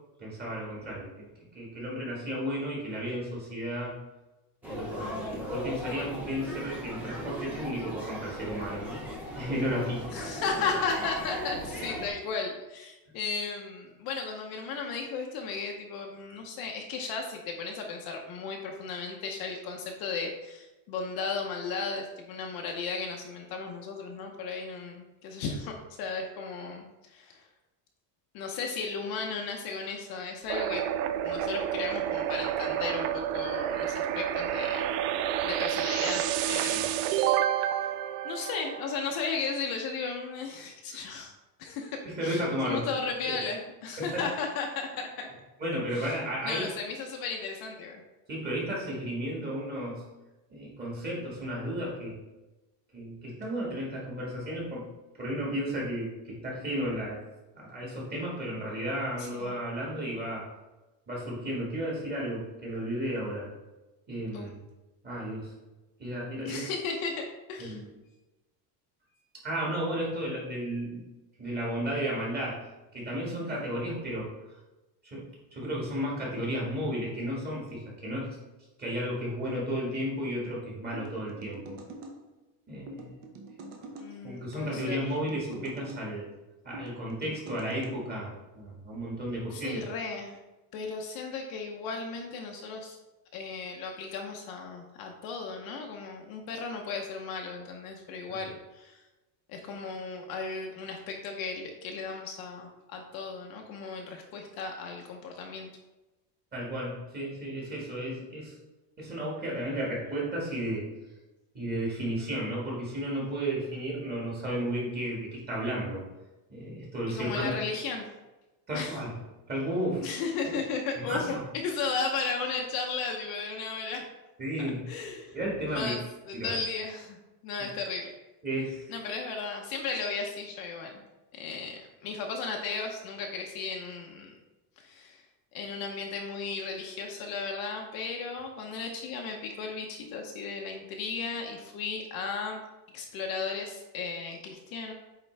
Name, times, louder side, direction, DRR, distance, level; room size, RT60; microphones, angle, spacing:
voice 1, 0.2-1.3 1.5-3.9 4.6-9.0 9.3-10.2 36.7-36.8 42.0-42.9 43.2-43.4 44.0-44.2 45.6-46.7 48.3-50.0 50.5-52.2 52.9-54.9 55.1-57.2 57.5-60.5 61.1-63.5 64.1-64.5 65.0-65.5 66.0-66.6 67.6-67.9 69.3-71.0 71.4-72.6 72.9-74.3 75.0-78.4 78.8-81.7 82.7-83.2 84.2-86.3 86.6-89.8 98.3-98.4 106.5-108.6 109.0-110.9 111.5-116.0 116.5-117.5 118.7-119.1 119.5-120.1 120.4-120.6 120.9-121.4 124.4-124.8 125.3-126.0 126.3-126.5 128.4-128.9, equal, 20° right, -5 dB, 1.8 m, -33 dB
sound 1, 4.6-12.1, equal, 5° right, 0.4 m, -37 dB
voice 2, 10.1-27.5 28.3-30.8 31.2-35.0 35.4-37.7 38.2-41.3 41.6-45.3 45.9-46.2 46.4-48.0 59.2-59.6 64.3-64.5 66.4-67.8 73.4-73.7 84.0-85.2 89.5-90.4 90.7-93.0 93.3-99.1 99.5-105.7 117.1-118.1 118.7-119.0 120.0-121.4 121.6-124.0 124.6-125.4 125.7-126.0 126.3-127.2 127.4-128.1 128.9-131.0 131.3-134.4 134.8-135.2 135.5-142.6 142.9-144.9, left 4 dB, 45° left, 2 dB, 0.7 m, -35 dB
sound 2, 30.5-39.1, right 11 dB, 70° right, 0.6 m, -29 dB
sound 3, 80.9-82.2 82.9-84.1 84.8-86.0 86.7-87.9, right 2 dB, 40° right, 0.9 m, -44 dB
8.8 x 3.7 x 3.3 m, 1.1 s
cardioid pair, 175°, 49 cm